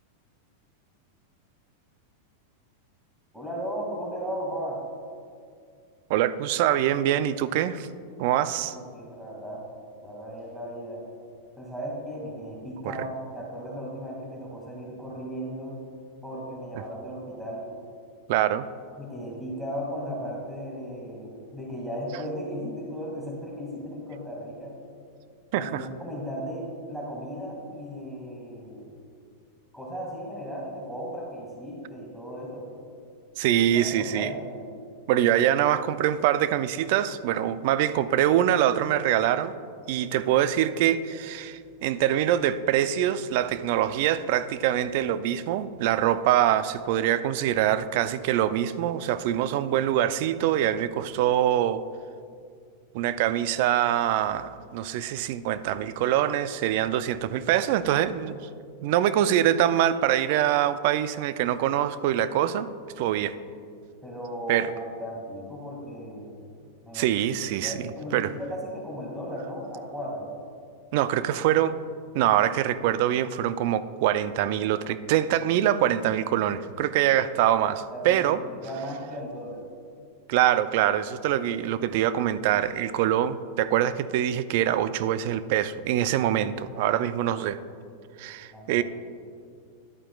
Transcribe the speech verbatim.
Hola, Leo, ¿cómo te va, papá? Hola, Cusa, bien, bien. ¿Y tú qué? ¿Cómo vas? Bien, bien, la verdad. La verdad, bien la vida. Pues, ¿sabes qué? Me quedé Correcto. picado. ¿Te acuerdas la última vez que me tocó salir corriendo porque me llamaron del hospital? Claro. Me quedé picado con la parte de, de que ya después de que hiciste todo el desastre que hiciste en Costa Rica, me ponías a comentar de la comida y de cosas así en general, de compras que hiciste y todo eso. ¿Me Sí, vas a sí, contar? sí. Bueno, yo allá nada más compré un par de camisitas. Bueno, más bien compré una, la otra me regalaron. Y te puedo decir que en términos de precios, la tecnología es prácticamente lo mismo. La ropa se podría considerar casi que lo mismo. O sea, fuimos a un buen lugarcito y a mí me costó una camisa, no sé si cincuenta mil colones, serían doscientos mil pesos. Entonces, no me consideré tan mal para ir a un país en el que no conozco y la cosa estuvo bien. Pero Pero bastantico porque me, sí, sí, ya sí. me dijiste que Pero era casi que como el dólar, ¿no? A cuatro. no, creo que fueron, no, ahora que recuerdo bien, fueron como cuarenta mil o treinta mil a cuarenta mil colones. Creo que haya gastado más. O sea que Pero era más que el dólar. claro, claro, eso es lo que, lo que te iba a comentar. El colón, ¿te acuerdas que te dije que era ocho veces el peso en ese momento? Ahora mismo no sé. Ah, Eh, ok.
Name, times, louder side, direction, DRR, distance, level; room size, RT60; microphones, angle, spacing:
voice 1, 3.3-4.8 8.6-9.7 10.0-11.0 11.6-15.8 16.2-17.6 19.0-24.7 25.5-28.9 29.7-32.7 33.8-34.4 64.0-66.4 66.8-67.1 67.5-70.3 77.9-79.6 88.5-88.8, equal, 5° right, -4 dB, 2.2 m, -36 dB
voice 2, 6.1-7.9 8.2-8.8 12.8-13.0 18.3-18.7 25.5-25.9 33.4-34.3 35.1-39.5 39.9-51.8 52.9-58.3 58.8-62.7 63.0-63.3 64.5-64.7 66.9-67.7 68.1-68.3 70.9-71.8 72.1-78.4 80.3-87.6 88.2-88.8, right 11 dB, 60° right, 14 dB, 0.3 m, -24 dB
11.0 x 8.7 x 2.3 m, 2.3 s
hypercardioid pair, 110°, 0 cm